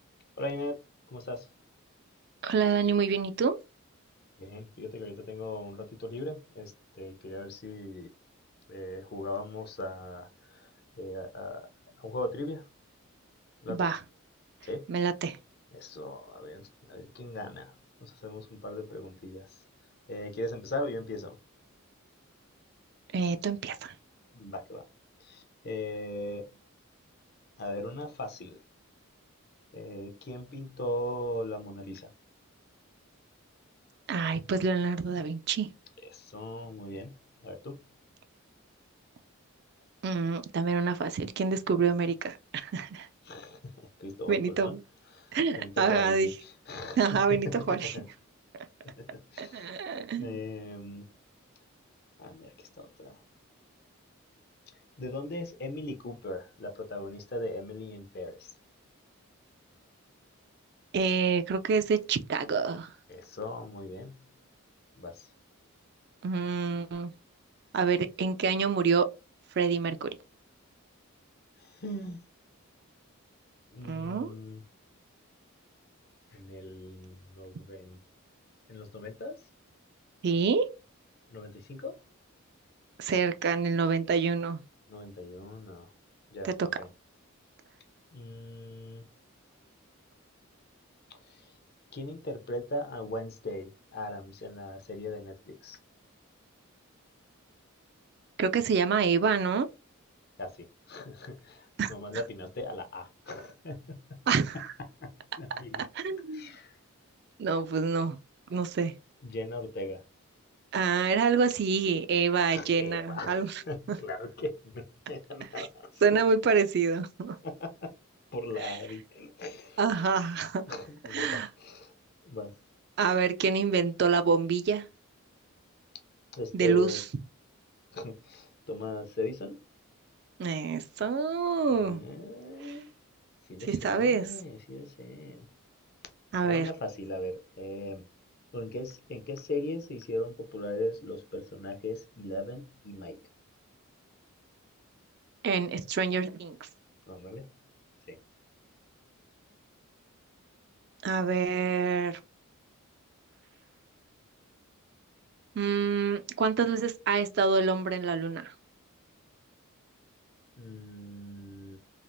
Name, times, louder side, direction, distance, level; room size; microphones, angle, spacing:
voice 1, 0.4-0.8 1.1-1.5 4.4-8.1 8.7-11.7 12.0-12.7 13.6-13.9 14.6-14.8 15.7-17.8 18.0-19.6 20.1-21.4 24.3-24.8 25.2-26.6 27.6-28.6 29.7-32.1 36.1-37.1 37.4-37.8 43.3-44.8 45.1-48.1 48.8-49.7 50.2-51.1 52.2-53.2 55.0-58.5 63.1-64.2 65.0-65.3 71.6-72.2 73.7-74.6 76.3-78.0 78.7-79.5 81.3-82.0 84.9-85.9 86.3-86.5 86.8-86.9 88.1-89.1 91.1-91.5 91.9-95.8 100.4-104.3 105.0-105.9 106.3-106.8 109.2-110.0 112.5-116.0 117.4-117.9 118.3-119.8 120.7-121.9 122.2-122.5 126.3-127.0 127.9-129.6 131.7-132.9 133.5-135.5 136.4-138.0 138.5-143.2 147.1-147.5 148.1-148.2 160.6-161.8, left 1 dB, 45° left, 0.6 m, -39 dB
voice 2, 2.4-3.6 13.7-14.0 14.9-15.4 23.1-23.9 34.1-35.7 40.0-43.1 44.3-44.8 45.3-46.3 47.0-47.9 49.4-50.4 60.9-62.9 66.2-67.1 67.7-69.0 69.6-70.1 73.8-74.4 80.2-80.7 83.0-84.6 86.4-86.5 98.4-99.7 101.8-101.9 104.3-104.7 105.8-106.5 107.4-108.2 108.5-108.9 110.7-113.5 113.9-114.0 115.6-115.7 116.0-117.4 118.6-118.8 119.8-120.6 121.1-121.5 123.0-124.9 126.5-127.0 130.4-132.0 133.7-134.3 136.3-136.7 145.4-146.7 151.0-152.2 155.6-158.5, right 5 dB, 50° right, 0.3 m, -27 dB
3.3 x 2.4 x 2.5 m
head